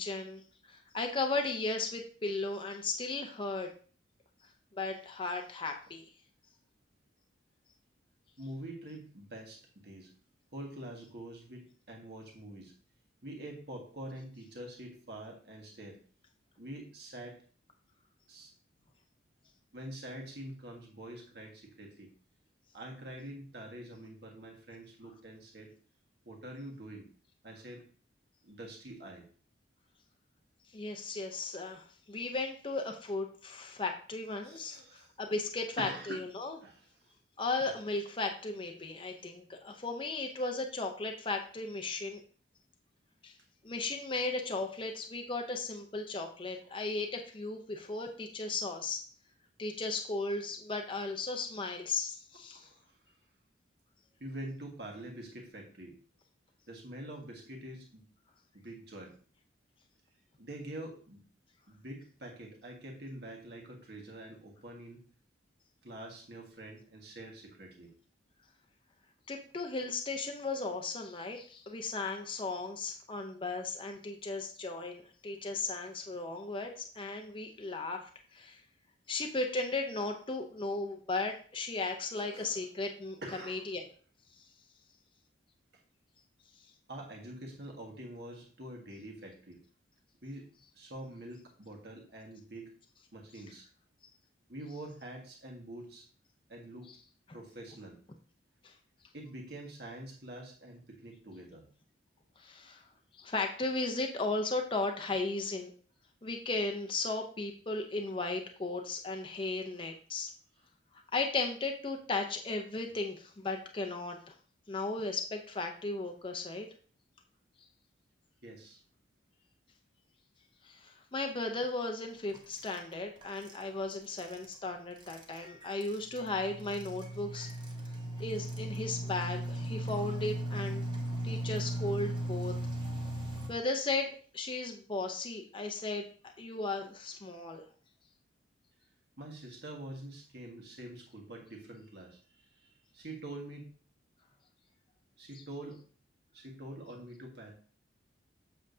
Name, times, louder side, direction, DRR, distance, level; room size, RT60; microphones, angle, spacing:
voice 1, 0.0-3.7 4.7-6.0 30.7-36.6 37.4-42.2 43.2-43.3 43.6-49.0 49.6-52.7 69.3-78.0 78.3-78.6 79.1-83.2 83.5-83.8 84.4-84.5 98.6-98.7 102.4-102.9 103.1-105.7 106.2-110.3 111.1-114.3 114.7-116.7 120.6-127.5 128.2-130.8 131.2-132.6 133.5-136.0 136.4-137.6 145.3-145.4, left 3 dB, 25° left, 4 dB, 0.6 m, -36 dB
voice 2, 8.4-10.1 10.5-12.7 13.2-16.0 16.6-17.4 18.3-18.5 19.7-22.1 22.7-25.7 26.2-27.1 27.4-27.8 28.4-29.2 34.4-35.1 35.8-36.2 36.5-36.9 52.3-53.0 54.2-56.0 56.7-58.0 58.5-59.1 60.4-61.2 61.7-65.0 65.8-67.9 82.1-82.7 83.2-83.7 86.9-89.6 90.2-90.5 90.7-92.7 93.1-93.7 94.5-96.1 96.5-97.0 97.3-98.0 99.1-101.7 118.4-118.8 139.2-143.7 145.2-145.9 146.3-147.5, right 1 dB, 55° right, 1 dB, 1.6 m, -46 dB
sound 1, 122.3-122.9 123.2-123.5 124.2-124.5 125.0-133.5, right 1 dB, 25° right, 1.0 m, -37 dB
7.5 x 6.7 x 2.7 m, 0.43 s
head